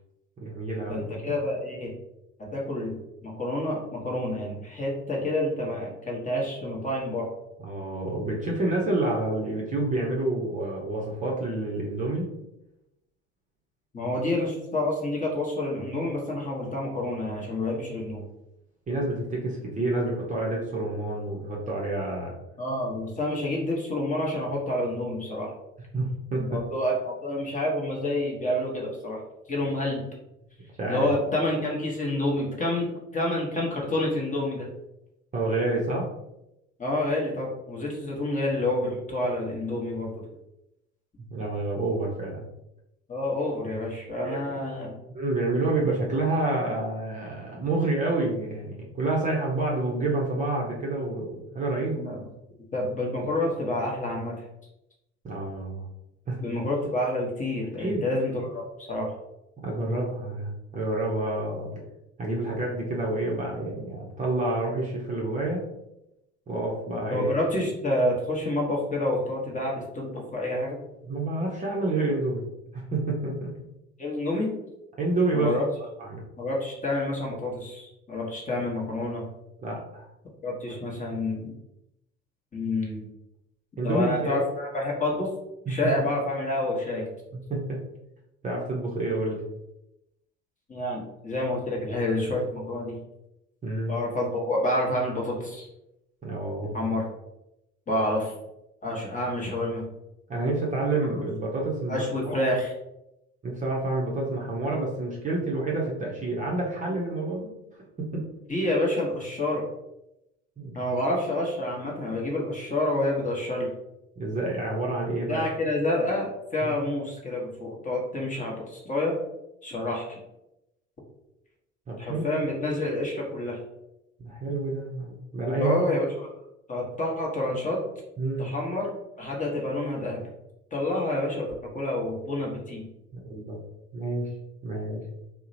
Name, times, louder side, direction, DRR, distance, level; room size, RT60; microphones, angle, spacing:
voice 1, 0.4-1.1 7.6-12.3 18.9-22.4 25.9-26.6 30.8-31.1 35.3-36.1 41.3-42.4 44.2-44.5 45.1-52.0 55.2-55.9 56.3-56.4 57.8-58.0 59.6-61.8 62.2-65.6 66.5-67.3 71.0-72.4 72.7-73.5 75.0-75.5 76.0-76.2 79.6-80.1 80.7-80.8 83.8-84.4 85.7-85.8 87.5-87.8 88.4-89.4 93.6-94.0 96.2-96.8 100.3-102.4 103.4-107.8 108.1-108.2 110.6-110.8 114.2-115.4 116.6-116.8 121.9-122.4 124.2-125.8 128.2-128.5 133.1-133.6 133.9-134.3 134.6-135.0, right 2 dB, 20° right, -3 dB, 0.6 m, -28 dB
voice 2, 0.9-1.9 2.4-7.3 13.9-18.2 22.6-25.5 26.4-29.2 29.5-30.0 30.9-34.7 36.8-40.1 43.1-45.0 52.0-52.2 52.7-54.4 56.4-59.1 67.1-70.8 74.0-74.5 75.3-75.6 76.4-79.3 80.4-81.5 82.5-83.0 83.8-85.3 85.7-87.1 90.7-93.0 93.9-95.7 96.7-97.0 97.9-98.3 98.8-99.8 101.9-102.7 108.5-109.6 110.7-113.7 115.3-119.2 119.6-120.2 122.0-123.6 125.6-126.3 126.7-127.8 128.4-128.9 129.2-130.2 130.7-131.5 131.7-132.9, left 1 dB, 20° left, -2 dB, 0.9 m, -28 dB
2.8 x 2.1 x 2.6 m, 0.87 s
hypercardioid pair, 65°, 35 cm